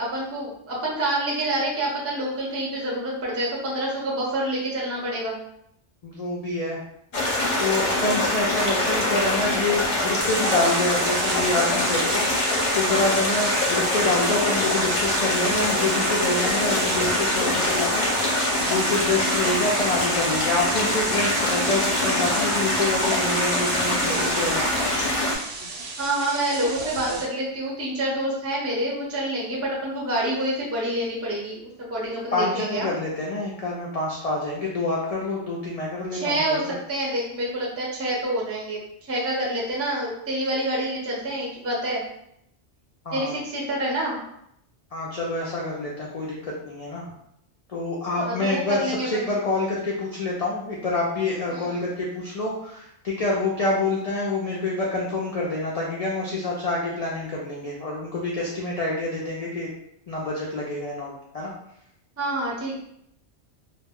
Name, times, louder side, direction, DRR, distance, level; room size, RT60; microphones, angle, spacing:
voice 1, 0.0-5.4 19.2-19.6 26.0-32.9 36.1-38.8 39.1-42.0 43.1-44.2 48.2-49.3 51.5-51.8 62.2-62.7, right 1 dB, 20° right, -4 dB, 0.4 m, -27 dB
voice 2, 6.0-6.8 7.6-12.3 12.7-24.7 32.3-36.6 43.1-43.3 44.9-47.1 47.7-59.7 60.1-61.5, left 2 dB, 75° left, -4 dB, 0.3 m, -27 dB
sound 1, 7.1-25.3, left 1 dB, 50° left, 0.7 m, -24 dB
sound 2, 10.2-27.2, right 3 dB, 70° right, 0.9 m, -32 dB
2.2 x 2.0 x 3.5 m, 0.76 s
omnidirectional pair, 1.2 m